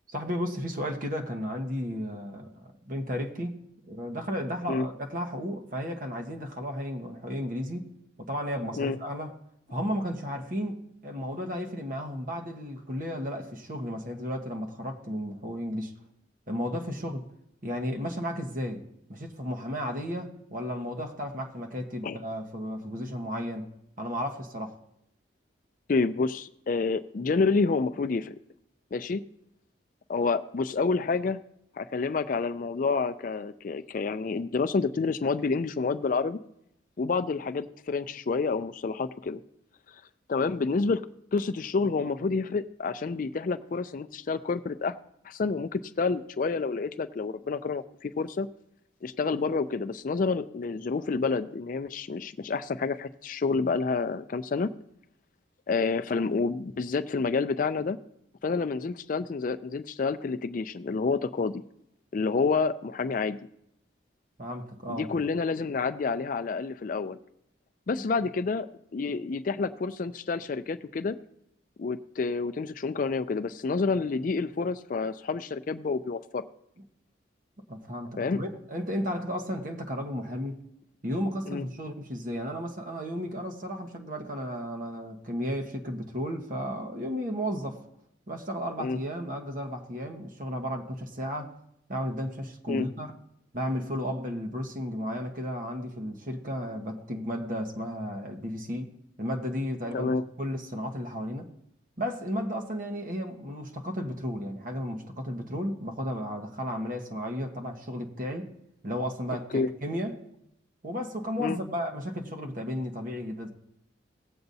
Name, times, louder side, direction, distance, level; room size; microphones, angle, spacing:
voice 1, 0.1-3.6 3.9-7.9 8.2-9.3 9.7-15.9 16.5-17.3 17.6-18.8 19.1-23.7 24.0-24.8 64.4-65.1 68.0-68.1 77.7-80.6 81.0-87.8 88.3-91.5 91.9-93.1 93.5-100.1 100.4-101.5 102.0-108.5 108.8-110.2 110.8-113.5, equal, 45° right, 1.2 m, -33 dB
voice 2, 25.9-28.4 28.9-29.2 30.1-31.4 31.8-36.4 37.0-39.4 40.3-41.0 41.3-45.0 45.2-48.5 49.0-54.7 55.7-58.0 58.4-61.6 62.1-63.4 64.9-67.2 67.9-68.7 68.9-71.2 71.8-76.4 78.2-78.4 81.5-81.6 88.8-89.0 92.7-92.8 99.9-100.2 109.5-109.7 111.4-111.6, left 4 dB, 45° left, 0.4 m, -28 dB
18.0 x 7.9 x 2.7 m
head